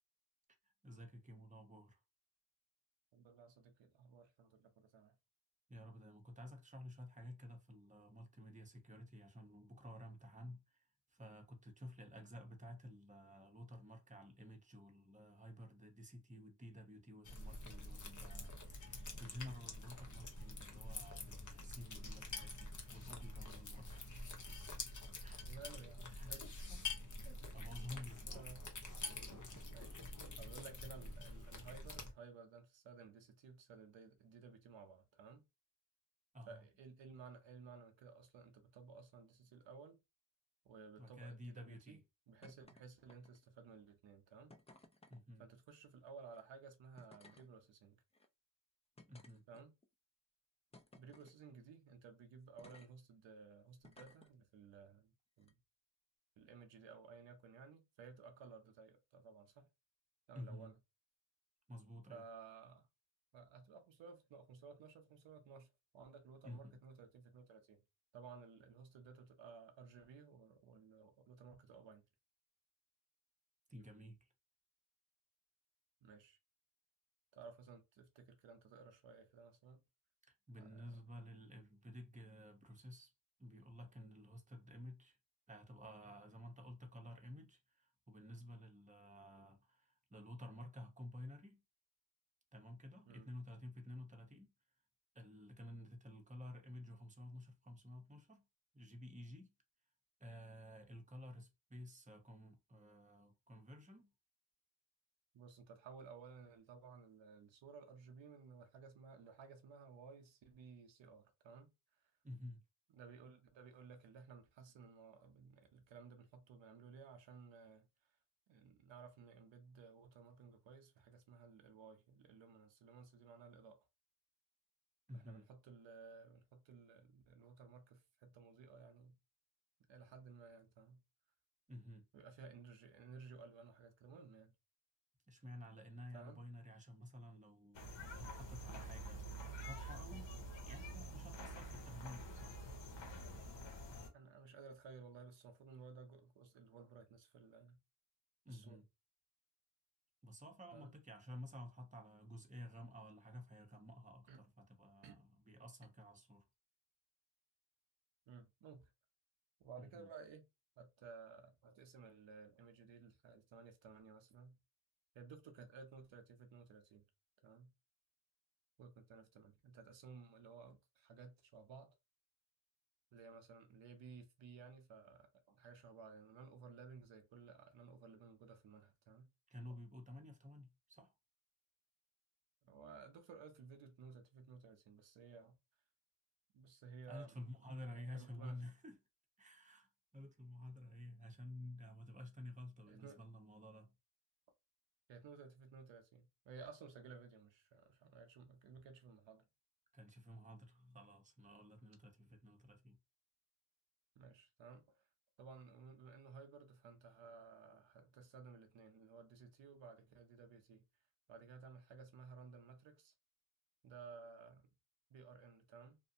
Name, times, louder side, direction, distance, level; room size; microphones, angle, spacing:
voice 1, 0.8-2.0 5.7-10.8 11.1-24.1 25.2-25.5 26.1-26.3 26.7-26.8 27.5-28.4 36.3-36.6 41.0-42.0 45.1-45.4 49.1-49.4 60.3-60.7 61.7-62.2 66.4-66.8 73.7-74.2 80.5-83.1 83.4-85.2 85.5-91.6 92.5-94.5 95.1-98.4 98.7-99.5 100.2-104.1 112.2-112.6 125.1-125.5 131.7-132.0 135.3-139.3 139.6-140.3 140.6-142.6 148.4-148.9 150.2-156.4 159.8-160.1 179.5-181.1 187.1-188.9 189.4-193.9 199.9-203.0, left 1 dB, 15° right, 0.8 m, -53 dB
voice 2, 3.1-5.2 24.0-24.2 25.4-26.7 27.2-27.5 28.3-28.6 29.3-30.0 30.4-35.4 36.5-40.0 40.6-42.0 42.3-44.5 45.4-48.0 49.5-49.7 50.9-55.6 56.4-59.7 60.3-60.8 62.1-62.9 63.3-67.8 68.1-72.0 76.0-76.4 77.3-79.8 80.6-81.0 93.1-93.3 105.3-112.0 112.9-118.2 118.5-123.8 125.1-129.2 129.9-131.0 132.1-134.5 136.1-136.4 144.1-147.8 148.5-148.8 150.7-150.9 154.3-154.4 155.0-155.2 158.3-158.9 159.6-160.5 160.8-164.6 165.1-167.0 167.4-167.7 168.8-172.0 173.1-179.3 182.6-185.6 186.5-188.6 192.9-193.2 195.1-199.4 204.2-205.1 205.4-210.8 211.3-213.1 213.8-214.7 215.1-216.0, right 5 dB, 80° right, 0.7 m, -57 dB
sound 1, 17.2-32.1, left 2 dB, 40° left, 0.8 m, -47 dB
sound 2, 42.4-42.8 43.1-43.5 44.5-45.2 46.2-46.4 47.0-47.5 48.1-48.3 49.0-49.9 50.7-51.4 52.6-52.9 53.8-54.3 55.4-55.5, left 2 dB, 15° left, 0.4 m, -62 dB
sound 3, 137.7-144.1, right 1 dB, 70° left, 0.9 m, -48 dB
2.5 x 2.1 x 2.6 m
cardioid pair, 55°, 45 cm